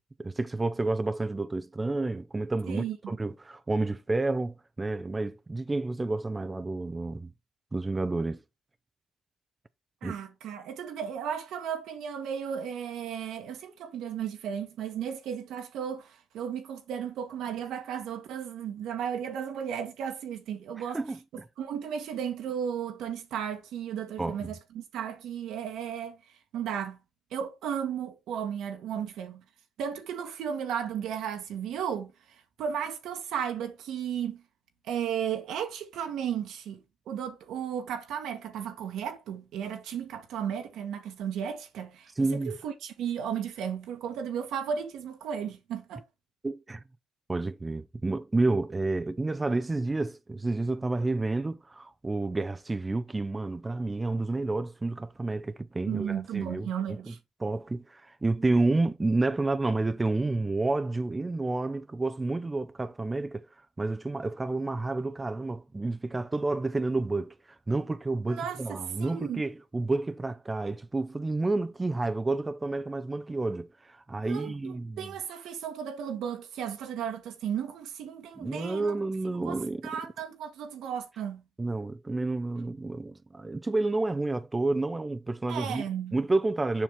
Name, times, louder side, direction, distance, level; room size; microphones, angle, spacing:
voice 1, 0.2-7.3 7.7-8.4 10.0-10.2 20.9-21.2 24.2-24.5 42.2-42.5 46.4-46.8 47.3-57.1 57.4-63.5 63.8-67.3 67.7-75.1 78.4-79.8 81.6-85.8 86.1-86.8, right 2 dB, 20° right, 0.5 m, -30 dB
voice 2, 2.7-3.2 10.0-21.0 21.6-27.0 27.3-29.4 29.8-32.1 32.6-34.4 34.8-36.8 37.1-46.0 55.9-57.2 68.3-69.4 74.2-79.0 79.3-81.4 85.5-86.2, right 8 dB, 85° right, 1.4 m, -34 dB
7.2 x 5.9 x 3.5 m
cardioid pair, 90°, 0 cm